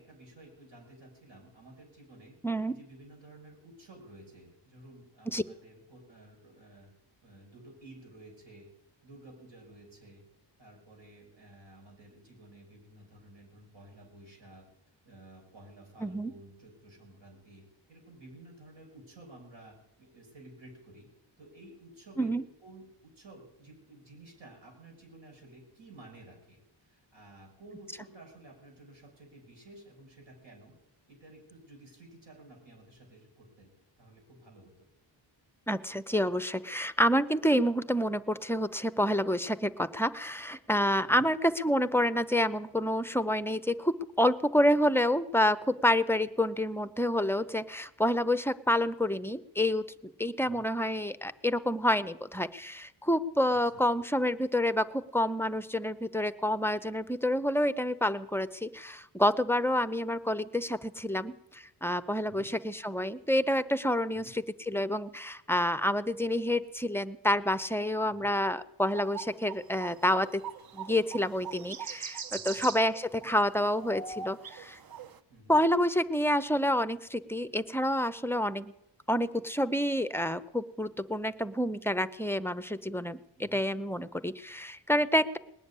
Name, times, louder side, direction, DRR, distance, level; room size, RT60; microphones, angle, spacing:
voice 1, 0.0-2.3 2.7-6.9 7.2-8.7 9.0-10.2 10.6-14.7 15.0-21.1 21.4-26.6 26.9-30.7 31.1-33.7 34.0-34.9 41.0-41.3 50.4-50.6 53.5-53.8 62.2-62.5 64.1-64.3 68.0-68.3 72.3-72.7 73.2-73.3 75.3-75.6 83.4-83.6, right 1 dB, 70° right, 1 dB, 5.8 m, -53 dB
voice 2, 16.0-16.3 22.2-22.4 35.7-49.8 50.2-70.4 70.7-74.8 75.5-78.7 79.1-85.4, left 1 dB, 5° left, 12 dB, 0.5 m, -28 dB
sound 1, 68.8-75.2, right 7 dB, 50° right, 0.7 m, -42 dB
19.5 x 7.1 x 9.6 m, 0.85 s
wide cardioid pair, 105°, 47 cm